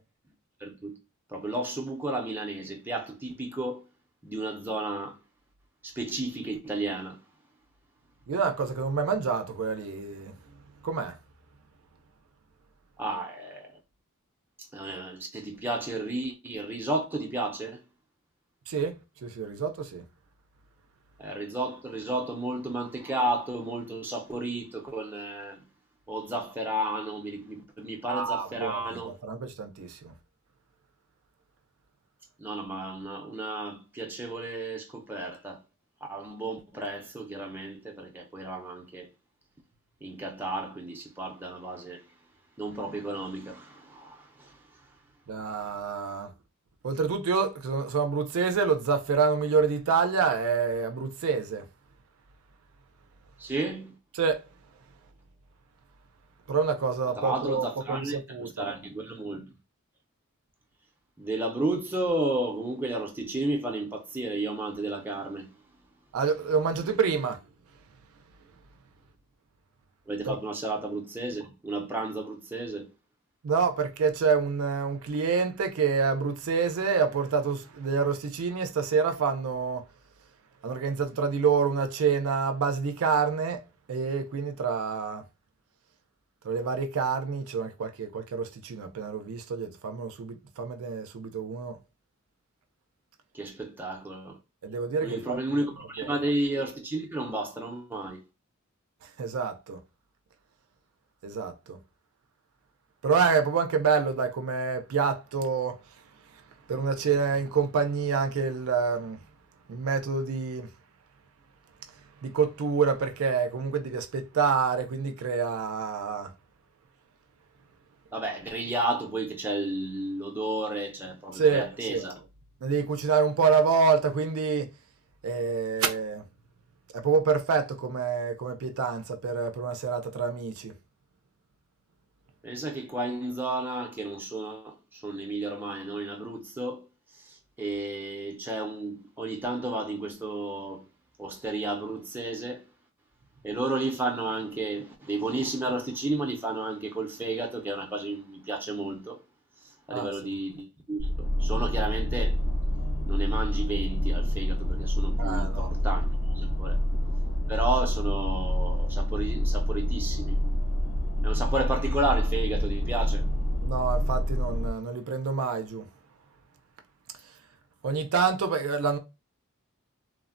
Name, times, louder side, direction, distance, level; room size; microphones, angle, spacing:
voice 1, 0.6-1.0 1.3-3.9 4.2-5.2 5.8-7.2 13.0-13.7 14.7-17.8 21.2-25.7 26.1-29.1 32.4-35.6 36.1-39.1 40.0-42.0 42.6-44.6 53.4-54.0 57.1-59.6 61.2-65.6 70.1-72.9 93.3-94.4 95.0-98.2 118.1-122.1 132.4-136.9 137.1-140.9 141.2-142.7 143.4-149.2 149.6-152.4 153.1-156.8 157.5-160.4 161.2-163.3, right 2 dB, 10° right, 0.5 m, -32 dB
voice 2, 8.3-10.4 10.8-11.2 18.7-20.0 28.1-30.1 45.3-46.3 46.8-51.7 54.2-54.4 56.5-58.7 66.1-67.4 70.3-70.4 73.4-79.9 80.6-85.2 86.4-91.8 94.6-95.6 96.0-96.1 99.0-99.8 101.2-101.8 103.0-105.8 106.7-109.2 109.7-110.7 112.2-116.3 121.3-122.0 122.6-124.7 125.2-126.2 126.9-130.7 149.9-150.1 155.2-155.7 156.7-156.8 163.6-165.9 167.8-169.0, right 5 dB, 85° right, 0.4 m, -27 dB
sound 1, 151.0-164.7, equal, 75° left, 0.6 m, -27 dB
3.2 x 2.1 x 2.4 m
head